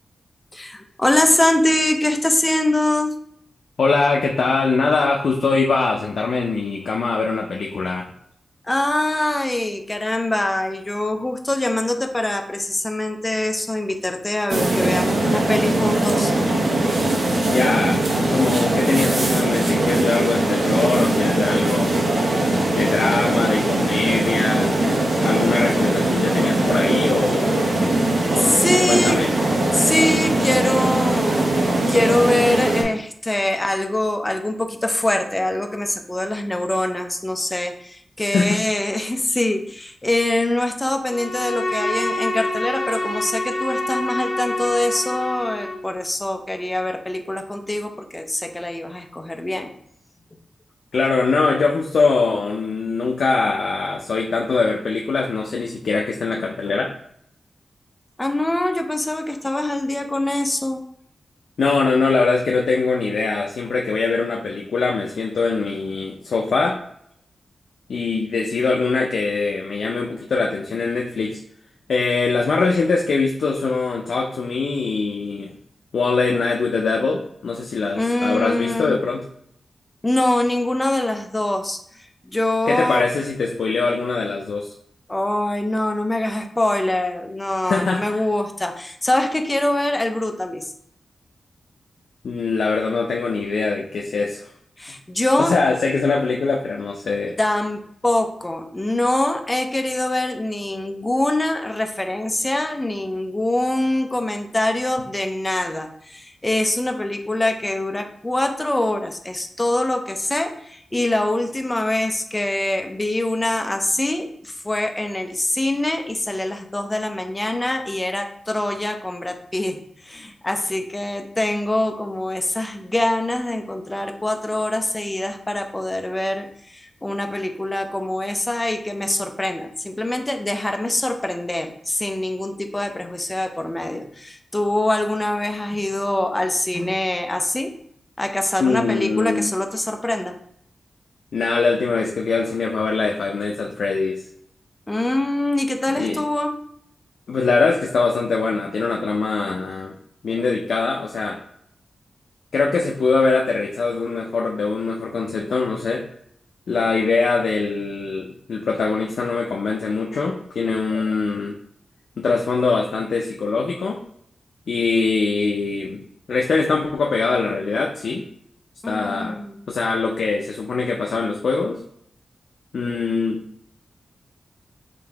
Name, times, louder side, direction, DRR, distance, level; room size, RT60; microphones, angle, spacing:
voice 1, 0.5-3.1 8.6-16.3 28.4-29.2 29.7-49.7 58.2-60.8 77.9-79.0 80.0-83.1 85.1-90.7 94.8-95.6 97.4-119.8 120.0-137.7 138.2-140.3 144.9-146.5 168.8-169.6, left 1 dB, 15° left, 5 dB, 0.4 m, -23 dB
voice 2, 3.8-8.1 17.5-18.0 18.3-22.1 22.7-27.7 28.9-29.3 38.3-38.6 50.9-56.9 61.6-66.8 67.9-71.4 71.9-75.5 75.9-79.2 82.7-84.7 87.6-88.2 92.2-94.5 95.4-97.4 138.6-139.5 141.3-144.2 145.9-146.2 147.3-150.0 150.2-151.4 152.5-156.1 156.7-161.5 162.2-164.0 164.7-166.0 166.3-168.2 168.9-169.4 169.7-171.8 172.7-173.4, left 4 dB, 75° left, 0 dB, 0.4 m, -22 dB
sound 1, 14.5-32.8, right 1 dB, 65° right, 0.7 m, -20 dB
Bowed string instrument, 41.1-45.9, left 1 dB, 55° left, 0.8 m, -26 dB
3.8 x 2.7 x 3.4 m, 0.69 s
wide cardioid pair, 145°, 0 cm